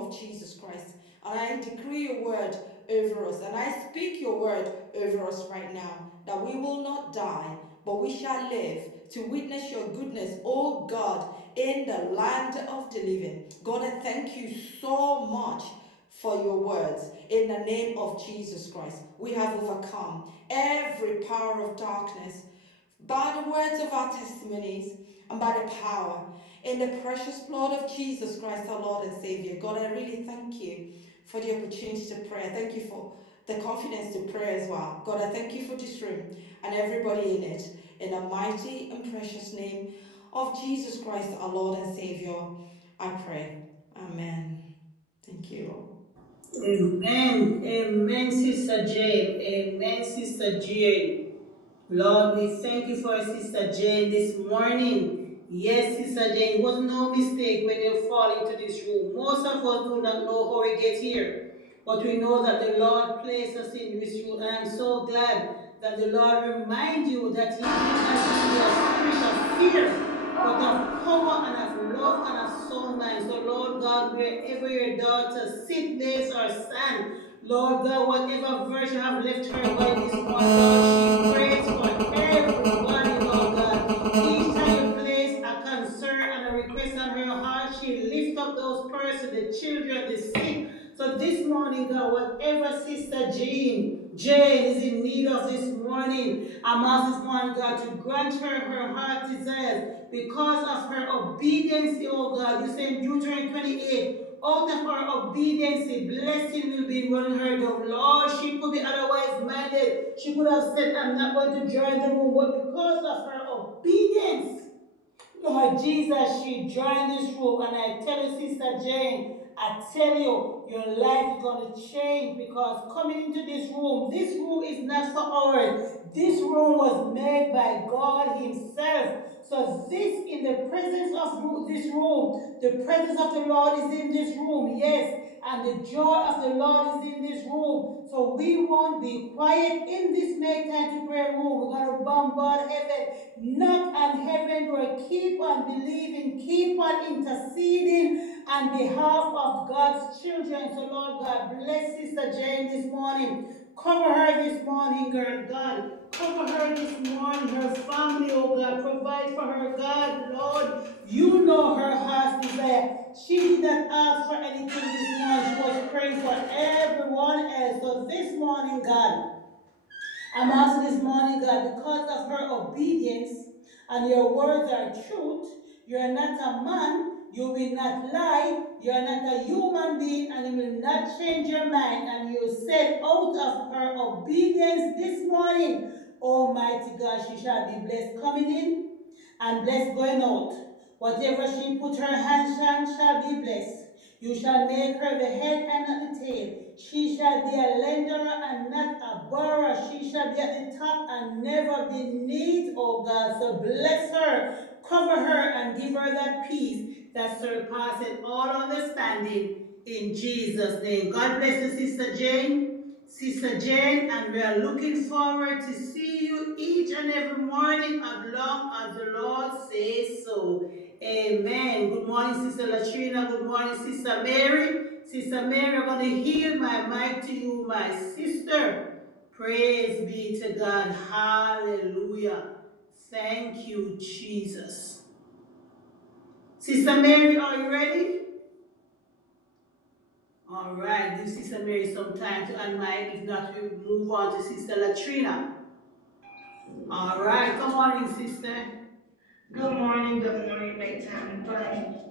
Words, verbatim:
of Jesus Christ. And I decree your word over us, and I speak your word over us right now, that we will not die, but we shall live to witness your goodness, oh God, in the land of the living. God, I thank you so much for your words. In the name of Jesus Christ, we have overcome every power of darkness by the words of our testimonies and by the power in the precious blood of Jesus Christ, our Lord and Savior. God, I really thank you for the opportunity to pray. I thank you for the confidence to pray as well. God, I thank you for this room and everybody in it. In the mighty and precious name of Jesus Christ, our Lord and Savior, I pray. Amen. Thank you, Lord. Amen. Amen, Sister Jane. Amen, Sister Jane. Lord, we thank you for Sister Jane this morning. Yes, Sister Jane, it was no mistake when you fall into this room. Most of us do not know how we get here, but we know that the Lord placed us in this room, and I'm so glad that the Lord reminds you that He did not give you a spirit of fear, but of power and of love and of sound mind. So, Lord God, wherever your daughter sit, lays, or stand, Lord God, whatever version I've left her by this morning, Lord, she prays for everybody, Lord God. Each time you place a concern and a request on her heart, she lifts up those persons, the children, the sick. So this morning, God, whatever Sister Jane, Jane is in need of this morning, I'm asking this morning, God, to grant her her heart desires because of her obedience, oh God. You say in Deuteronomy twenty-eight, out of her obedience, blessing will be running her down. Lord, she could be otherwise minded. She could have said, I'm not going to join the room, but because of her obedience, Lord Jesus, she joined this room. And I tell you, Sister Jane, I tell you, your life is going to change because coming into this room, this room is not for ours. This room was made by God Himself. So this, in the presence of this room, the presence of the Lord is in this room, yes, and the joy of the Lord is in this room. So we won't be quiet in this Make Time to Pray room. We're going to bombard heaven, knock on heaven door, keep on believing, keep on interceding on behalf of God's children. So Lord God, bless Sister Jane this morning. Cover her this morning, girl, God. Cover her this morning, her family, oh God. Provide for her, God. Lord, you know her heart's desire. She did not ask for anything this morning. She was praying for everyone else. So this morning, God, I'm asking this morning, God, because of her obedience and your words are truth, you're not a man, you will not lie, you are not a human being, and you will not change your mind. And you said out of her obedience this morning, Almighty God, she shall be blessed coming in and blessed going out. Whatever she put her hands on shall be blessed. You shall make her the head and not the tail. She shall be a lender and not a borrower. She shall be at the top and never beneath, oh God. So bless her, cover her, and give her that peace that surpasses all understanding in Jesus' name. God bless you, Sister Jane. Sister Jane, and we are looking forward to see you each and every morning as long as the Lord says so. Amen. Good morning, Sister Latrina. Good morning, Sister Mary. Sister Mary, I'm going to yield my mic to you, my sister. Praise be to God. Hallelujah. Thank you, Jesus. Sister Mary, are you ready? All right, give Sister Mary some time to unmic. If not, we'll move on to Sister Latrina. All right, come on in, sister. Good morning, good morning, Make Time to Pray.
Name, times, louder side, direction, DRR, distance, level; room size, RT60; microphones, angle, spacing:
voice 1, 0.0-2.5 2.9-4.7 4.9-7.5 7.8-22.7 23.0-24.9 25.3-33.0 33.5-42.5 43.0-43.5 43.9-44.6 45.3-45.8, left 1 dB, 25° left, -1 dB, 0.3 m, -31 dB
voice 2, 46.5-51.1 51.9-55.1 55.5-61.3 61.9-65.4 65.8-69.9 70.4-93.9 94.1-99.8 100.1-104.0 104.4-114.4 115.3-119.2 119.6-120.4 120.7-125.7 126.0-129.1 129.5-132.3 132.6-135.0 135.4-137.8 138.1-143.1 143.4-153.3 153.8-155.8 156.1-160.7 161.0-162.8 163.1-169.2 170.1-173.3 173.9-175.4 175.9-177.0 177.3-178.5 178.8-185.8 186.2-188.7 189.4-190.4 191.0-193.6 194.2-196.5 196.8-206.7 207.1-209.5 209.9-212.6 213.2-220.6 221.0-224.7 225.1-228.7 229.3-232.4 233.1-234.9 236.6-238.1 240.4-245.4 246.9-248.7, right 1 dB, 15° right, -7 dB, 0.6 m, -26 dB
Girls gong wild, 67.6-74.7, left 1 dB, 60° left, 0.6 m, -28 dB
sound 1, 79.5-85.5 86.2-86.8 90.3-90.4, right 4 dB, 70° right, 0.5 m, -21 dB
sound 2, 156.1-158.4 159.7-160.1 160.4-161.7 162.4-162.7 163.4-163.6 164.5-167.3 167.8-167.9 169.9-170.6, right 1 dB, 50° right, 0.9 m, -38 dB
voice 3, 246.2-247.6 248.4-248.7 249.5-251.9, right 1 dB, 85° right, -7 dB, 1.1 m, -31 dB
2.4 x 2.2 x 2.4 m, 0.95 s
head